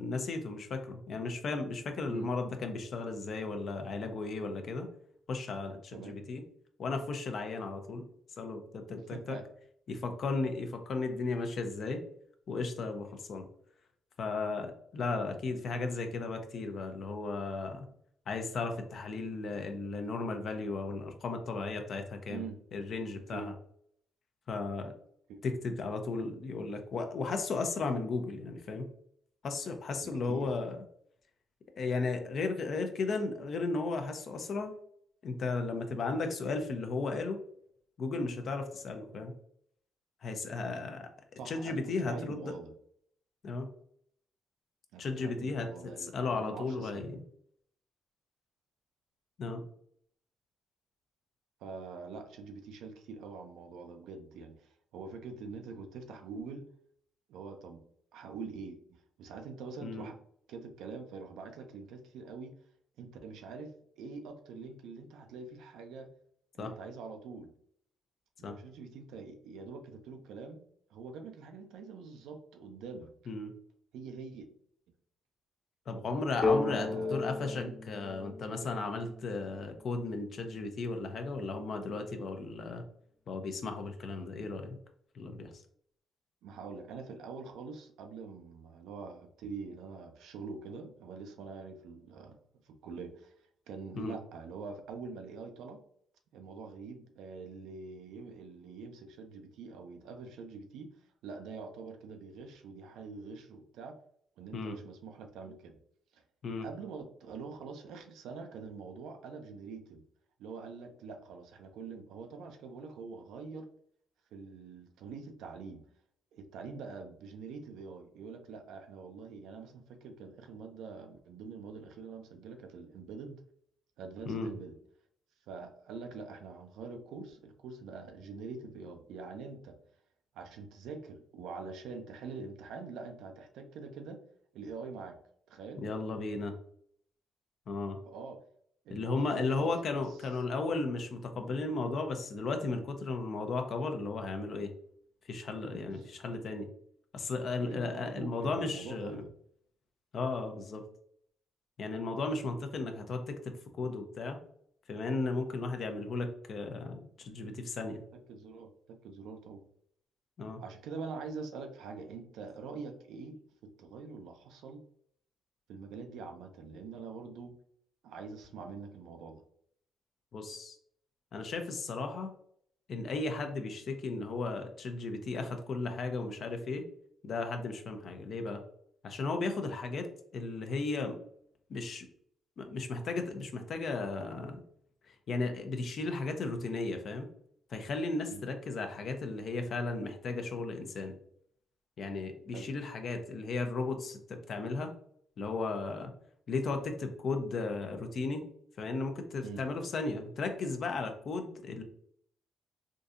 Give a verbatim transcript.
نسيته، مش فاكره يعني، مش فاهم، مش فاكر المرض ده كان بيشتغل ازاي ولا علاجه ايه ولا كده. خش على تشات جي بي تي وانا في وش العيان على طول اساله تك تك تك تك، يفكرني يفكرني الدنيا ماشيه ازاي، وقشطه يا ابو حصان. فلا لا، اكيد في حاجات زي كده بقى كتير بقى، اللي هو عايز تعرف التحاليل النورمال فاليو او الارقام الطبيعيه بتاعتها كام، مم. الرينج مم. بتاعها. فتكتب على طول يقول لك، و- وحاسه اسرع من جوجل يعني، فاهم؟ حاسه حاسه اللي هو أكيد. يعني، غير غير كده، غير ان هو حاسه اسرع. انت لما تبقى عندك سؤال في اللي هو قاله، جوجل مش هتعرف تسأله، فاهم؟ هيس... ه... تشات صح، جي بي أيوه تي فعلا الموضوع هترد. ده. اه، أنا تشات جي بي اتفق في تي الموضوع ده هتسأله لأن على طول معرفش وهي. أسأله. اه. فلا شات جي بي تي شال كتير قوي عن الموضوع ده بجد يعني. هو فكرة إن أنت كنت تفتح جوجل، هو طب هقول إيه؟ وساعات أنت مثلا تروح امم. كاتب كلام فيروح باعت لك لينكات كتير قوي، أنت مش عارف إيه أكتر لينك اللي أنت هتلاقي فيه الحاجة اللي أنت صح. عايزها على طول. انما صح. شات جي بي تي انت يا دوبك كتبت له الكلام، هو جاب لك الحاجه اللي انت عايزها بالظبط قدامك. امم. هي هي. طب عمر عمر الدكتور قفشك آه، وانت مثلا عملت آه، كود من تشات جي بي تي ولا حاجة؟ ولا هما دلوقتي بقوا ال- بقوا بيسمحوا بالكلام ده؟ ايه رأيك في اللي بيحصل؟ ما هقول لك، انا في الاول خالص قبل ما اللي هو ابتدي ان انا في الشغل وكده، انا لسه انا يعني في ال- في الكليه، كان امم. لا اللي هو في اول ما الاي اي طلع الموضوع غريب. آه، اللي يم- اللي يمسك شات جي بي تي او يتقفش شات جي بي تي، لا ده يعتبر كده بيغش، ودي حاجه غش وبتاع، وان انت امم. مش مسموح لك تعمل كده. امم. قبل ما ت- اللي هو خلاص في اخر سنه كان الموضوع قلب جنريتيف، اللي هو قال لك لا خلاص احنا كل م- هو طبعا عشان كده بقول لك هو غير في ال- طريقه التعليم. التعليم بقى بجنريتيف اي اي، يقول لك لا احنا والله يعني، انا مثلا فاكر كان اخر ماده من ضمن المواد الاخيره اللي انا مسجلها كانت الامبيدد، ادفانسد امم. امبيدد. فقال لك لا احنا هنغير الكورس، الكورس بقى جنريتيف اي اي. يعني انت عشان تذاكر وعلشان تحل الامتحان، لا انت هتحتاج كده كده الاي اي معاك، تخيل. يلا بينا. اه. فاه اللي هما الموضوع اللي هو خلاص كانوا كانوا بقى. الأول مش متقبلين الموضوع، بس دلوقتي من كتر ما الموضوع كبر، اللي هو هيعملوا ايه؟ مفيش حل يعني، مفيش حل تاني. اصل ال- ال- ايوه هو الموضوع هيبقى مش. الموضوع غريب. اه بالظبط. يعني الموضوع مش منطقي انك هتقعد تكتب في كود وبتاع، بما ان ممكن واحد يعمله لك تشات جي بي تي في ثانية. تكة زرار، تكة زرار طبعا. اه. عشان كده بقى انا عايز اسالك في حاجه، انت رايك ايه في التغير اللي حصل في المجالات دي عامه؟ لان انا برضو عايز اسمع منك الموضوع ده. بص، انا شايف الصراحة ان اي حد بيشتكي ان هو تشات جي بي تي اخد كل حاجة ومش عارف ايه، ده حد مش فاهم حاجة. ليه بقى؟ عشان هو بياخد الحاجات اللي هي مش مش محتاجة مش محتاجة يعني، بتشيل الحاجات الروتينية، فاهم؟ فيخلي الناس امم. تركز على الحاجات اللي هي فعلا محتاجة شغل إنسان. يعني حلو. بيشيل الحاجات اللي هي الروبوتس بت- بتعملها، اللي هو ليه تقعد تكتب كود آه، روتيني، فإن ممكن ت- امم. تعمله في ثانية، وتركز بقى على الكود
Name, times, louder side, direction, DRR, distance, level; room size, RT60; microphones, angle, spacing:
voice 1, 0.0-4.9 5.3-6.4 6.8-8.1 8.4-9.4 9.9-12.0 12.5-13.5 14.2-17.8 18.3-22.4 22.7-23.5 24.5-24.9 25.4-28.9 29.4-30.8 31.8-34.7 35.2-37.4 38.0-39.3 40.2-41.1 41.5-42.5 43.4-43.7 45.0-45.7 46.0-47.2 49.4-49.6 59.8-60.1 66.6-66.7 68.4-68.5 73.3-73.5 75.9-82.8 83.3-84.8 85.1-85.5 94.0-94.1 104.5-104.8 106.4-106.7 124.3-124.5 135.8-136.5 137.7-138.0 138.9-144.7 145.3-146.7 147.1-149.2 150.1-150.8 151.8-154.4 154.9-158.0 160.4-160.6 170.3-170.8 171.3-172.3 172.9-176.9 177.2-178.6 179.0-181.2 181.7-182.1 182.6-184.6 185.3-187.3 187.7-191.2 192.0-194.9 195.4-196.1 196.5-198.5 198.8-201.8, left 3 dB, 55° left, 5 dB, 0.6 m, -35 dB
voice 2, 9.1-9.4 22.3-22.6 23.3-23.5 25.3-25.4 30.0-30.5 41.4-42.7 44.9-47.1 51.6-56.7 57.3-57.8 58.1-60.2 60.5-62.5 63.0-63.7 64.0-66.1 66.5-67.5 68.4-70.6 70.9-73.1 73.9-74.4 76.7-77.7 86.4-92.4 92.6-93.3 93.7-95.8 96.3-100.9 101.2-103.9 104.4-105.8 106.1-106.2 106.6-110.0 110.4-113.7 114.3-115.8 116.3-123.4 124.0-124.8 125.5-129.8 130.3-134.2 134.5-135.2 135.5-135.8 138.0-138.4 138.8-140.3 145.9-146.1 147.6-149.3 158.1-159.6 160.6-164.8 165.7-167.5 168.0-169.4 179.7-179.8 188.3-188.4 192.5-192.7 199.4-199.6, right 4 dB, 85° right, 6 dB, 0.5 m, -45 dB
sound 1, 76.4-80.1, left 3 dB, 20° left, 0.6 m, -34 dB
3.7 x 2.7 x 2.5 m, 0.65 s
cardioid pair, 90°, 0 cm